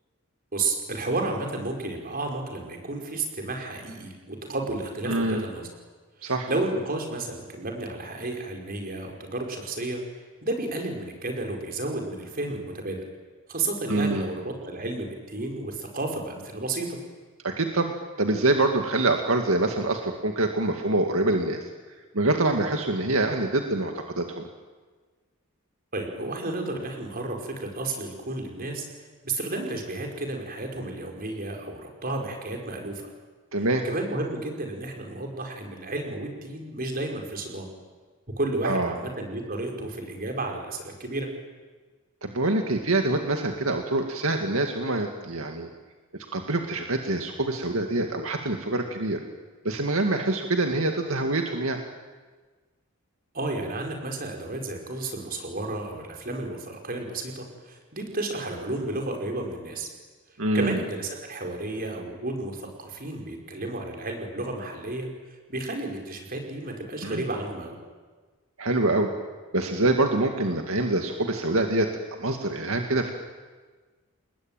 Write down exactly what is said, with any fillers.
بُص، الحوار عامةً ممكن يبقى أعمق لمّا يكون في استماع حقيقي وتقبُّل اختلاف وجهات إمم، النظر. صح. لو النقاش مثلًا كان مبني على حقائق علمية أو تجارب شخصية، ده بيقلل من الجدل وبيزود من الفهم المتبادل، خاصةً يعني لو إمم، ربطنا العلم بالدين والثقافة بأمثلة بسيطة. أكيد طبعًا. طب إزاي برضه نخلّي أفكار زي مثلًا أصل الكون كده تكون مفهومة وقريبة للناس، من غير طبعًا ما يحسّوا إن هي يعني ضد معتقداتهم؟ طيب هو إحنا نقدر إن إحنا نقرّب فكرة أصل الكون للناس باستخدام تشبيهات كده من حياتهم اليومية أو ربطها بحكايات مألوفة. تمام. كمان مهم جدًا إن إحنا نوضّح إن العلم والدين مش دايمًا في صدام، وكل واحد عامةً آه. ليه طريقته في الإجابة على الأسئلة الكبيرة. طب باقول لِك إيه، في أدوات مثلًا كده أو طُرق تساعد الناس إن هم يت يعني يتقبّلوا اكتشافات زي الثقوب السوداء ديّة أو حتى الانفجار الكبير، بس من غير ما يحسّوا كده إن هي ضد هويتهم يعني؟ آه، يعني عندك مثلًا أدوات زي القصص المصورة أو الأفلام الوثائقية البسيطة، دي بتشرح العلوم بلغة قريبة من الناس. كمان إمم. الجلسات الحوارية أو وجود مثقفين بيتكلموا عن العلم بلغة محلية، بيخلي الاكتشافات دي ما تبقاش غريبة عنهم أوي. حلو أوي. بس إزاي برضه ممكن مفاهيم زي الثقوب السوداء ديّة تبقى مصدر إلهام كده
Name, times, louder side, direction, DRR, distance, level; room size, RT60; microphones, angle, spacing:
voice 1, 0.5-5.7 6.2-10.0 10.4-13.0 13.5-17.0 25.9-28.9 29.2-33.1 33.6-37.7 38.4-41.3 53.3-59.9 60.5-67.7, right 2 dB, 45° right, 2 dB, 5.5 m, -32 dB
voice 2, 5.1-5.4 6.2-6.5 13.9-14.3 17.4-21.6 22.1-24.5 33.5-33.8 38.6-39.0 42.2-45.7 46.3-49.2 49.6-51.8 60.4-60.8 67.0-67.2 68.6-69.1 69.5-71.9 72.2-73.1, right 2 dB, 75° right, 4 dB, 2.2 m, -25 dB
30.0 x 21.0 x 9.2 m, 1.4 s
head